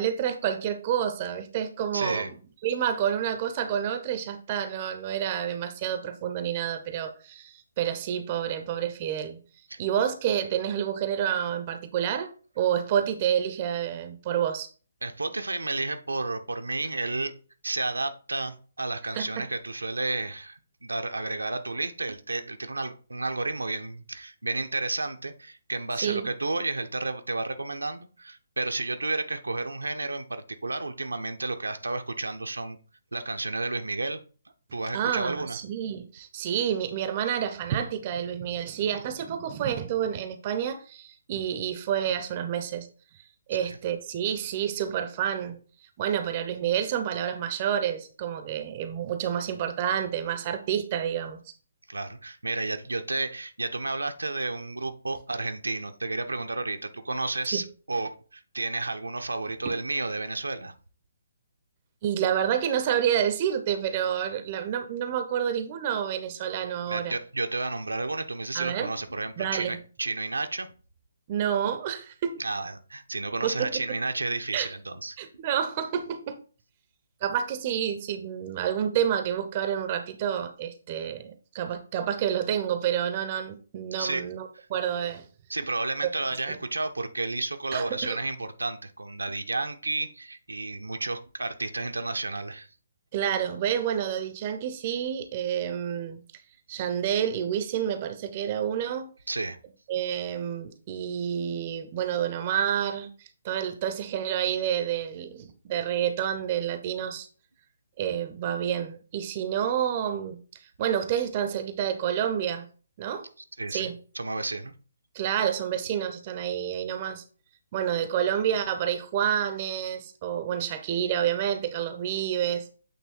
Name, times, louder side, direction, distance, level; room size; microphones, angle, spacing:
voice 1, 0.0-2.3 2.6-9.4 9.8-12.3 12.6-14.7 19.1-19.4 26.0-26.3 34.9-42.9 43.5-45.6 46.0-51.4 57.5-57.6 62.0-67.2 68.5-68.9 69.4-69.8 71.3-72.4 73.4-73.8 74.5-74.7 75.2-76.4 77.2-85.3 86.0-86.1 86.5-86.6 87.7-88.2 93.1-96.2 96.7-99.1 99.9-103.1 103.4-107.3 108.0-110.4 110.8-112.7 113.0-113.3 113.7-113.9 115.1-117.2 117.7-122.6, right 9 dB, 30° right, 0.7 m, -29 dB
voice 2, 1.9-2.3 9.7-9.8 15.0-17.3 17.6-32.8 33.1-34.2 34.7-35.6 43.5-43.8 51.9-60.7 66.9-70.7 72.4-75.2 83.9-84.2 84.5-84.7 85.5-92.7 99.3-99.6 113.6-113.9 114.1-114.7, right 2 dB, 70° right, 0.7 m, -31 dB
8.5 x 3.4 x 4.3 m
figure-of-eight pair, 135°, 0 cm